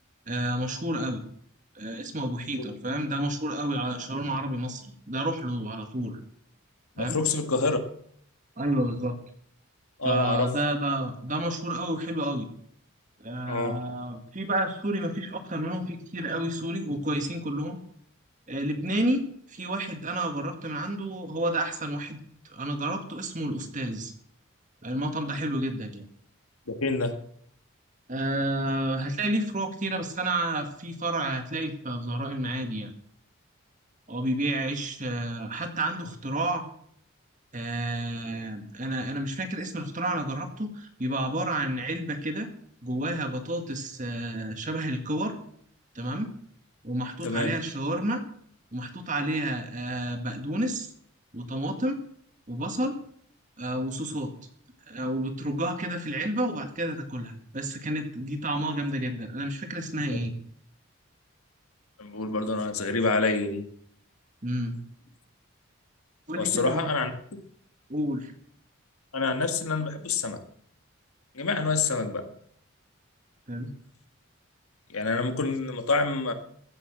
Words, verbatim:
آه مشهور قوي. آه اسمه ابو حيدر، فاهم؟ ده مشهور قوي على شاورما عربي مصري، ده روح له على طول. في فاهم؟ روكسي في القاهرة. ايوه بالظبط. اه اعرف. فده ده ده مشهور قوي وحلو قوي. اه. آه في بقى السوري مفيش اكتر منهم، في كتير قوي سوري وكويسين كلهم. آه لبناني في واحد انا جربت من عنده، هو ده احسن واحد انا جربته، اسمه الاستاذ. المطعم ده حلو جدا يعني. ده فين ده؟ أه هتلاقي ليه فروع كتيرة، بس أنا في فرع هتلاقي في زهراء المعادي يعني. هو بيبيع عيش، أه حتى عنده اختراع. أه أنا أنا مش فاكر اسم الاختراع، أنا جربته. بيبقى عبارة عن علبة كده جواها بطاطس أه شبه الكور، تمام، ومحطوط عليها تمام. الشاورما، ومحطوط عليها أه بقدونس وطماطم وبصل أه وصوصات. أه وبترجها كده في العلبة وبعد كده تاكلها، بس كانت دي طعمها جامدة جدا، أنا مش فاكر اسمها إيه. بقول برضه انا غريبة عليا دي. امم قول لي كده. والصراحة انا عن... قول. انا عن نفسي ان انا بحب السمك، جميع انواع السمك بقى. حلو. يعني انا ممكن مطاعم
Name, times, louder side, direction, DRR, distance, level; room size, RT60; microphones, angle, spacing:
voice 1, 0.3-1.2 1.8-6.2 7.0-7.2 8.6-9.2 10.0-12.5 13.2-17.8 18.5-19.2 19.5-22.2 22.5-24.1 24.8-26.1 28.1-32.9 34.1-36.7 37.5-42.5 42.8-45.3 46.0-46.3 46.8-48.2 48.7-50.9 51.3-52.0 52.5-52.9 53.6-54.3 54.9-60.3 64.4-64.8 66.3-66.8 67.9-68.3 73.5-73.7, right 1 dB, 35° right, 6 dB, 1.8 m, -30 dB
voice 2, 7.0-7.8 10.0-10.5 13.5-13.8 26.7-27.2 47.2-47.5 62.0-63.6 66.4-67.1 69.1-70.4 71.4-72.3 74.9-76.3, left 3 dB, 90° left, 7 dB, 1.9 m, -27 dB
15.5 x 7.2 x 7.5 m, 0.64 s
head